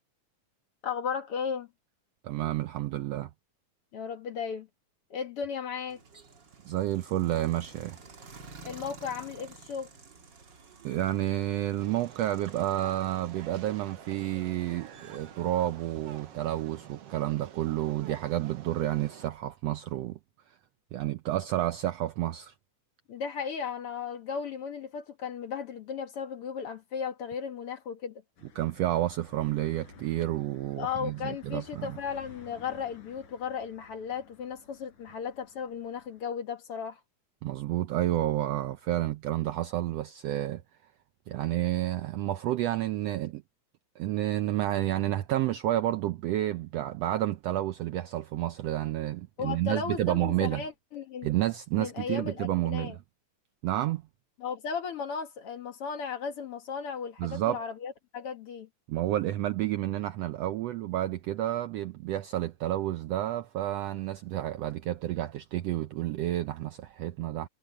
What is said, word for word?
اخبارك ايه؟ تمام الحمد لله. يا رب دايما. ايه الدنيا معاك؟ زي الفل يا ماشية اهي. الموقع عامل ايه في الشغل؟ يعني الموقع بيبقى بيبقى دايما فيه تراب وتلوث والكلام ده كله، ودي حاجات بتضر يعني الصحة في مصر، و يعني بتأثر على الصحة في مصر. ده حقيقة، انا الجو اليومين اللي فاتوا كان مبهدل الدنيا بسبب الجيوب الانفية وتغيير المناخ وكده. وكان في عواصف رملية كتير اه، وحاجات زي وكان كده في ف شتاء فعلا غرق البيوت وغرق المحلات، وفي ناس خسرت محلاتها بسبب المناخ الجوي ده بصراحة. مظبوط، أيوة، هو فعلا الكلام ده حصل. بس يعني المفروض يعني إن ان إن ما يعني نهتم شويه برضو بايه بع- بعدم التلوث اللي بيحصل في مصر، لان ان هو الناس التلوث ده بتبقى من مهمله. زمان، من, الناس ناس من كتير ايام بتبقى مهمله. الالفينات. نعم. ما هو بسبب المناص المصانع، غاز المصانع والحاجات بالظبط. والعربيات والحاجات دي. ما هو الاهمال بيجي مننا احنا الاول، وبعد كده بي- بيحصل التلوث ده، فالناس بتاع- بعد كده بترجع تشتكي وتقول ايه ده احنا صحتنا ده.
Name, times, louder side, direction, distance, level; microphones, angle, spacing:
voice 1, 0.8-1.7 3.9-4.7 5.1-6.0 8.6-9.9 23.1-28.2 30.8-37.0 49.4-51.3 51.8-53.0 54.4-58.7, left 6 dB, 55° left, 2.2 m, -35 dB
voice 2, 2.2-3.3 6.6-8.0 10.8-20.2 20.5-20.6 20.9-22.5 28.6-32.0 37.4-40.6 41.3-43.4 44.0-50.6 51.2-53.0 53.6-54.0 57.2-57.6 58.9-67.5, right 14 dB, 80° right, 1.5 m, -30 dB
sound 1, 5.9-16.9, right 3 dB, 40° right, 2.5 m, -52 dB
sound 2, 11.8-19.3, right 9 dB, 60° right, 2.0 m, -49 dB
sound 3, 28.4-36.2, left 4 dB, 80° left, 6.9 m, -55 dB
omnidirectional pair, 3.5 m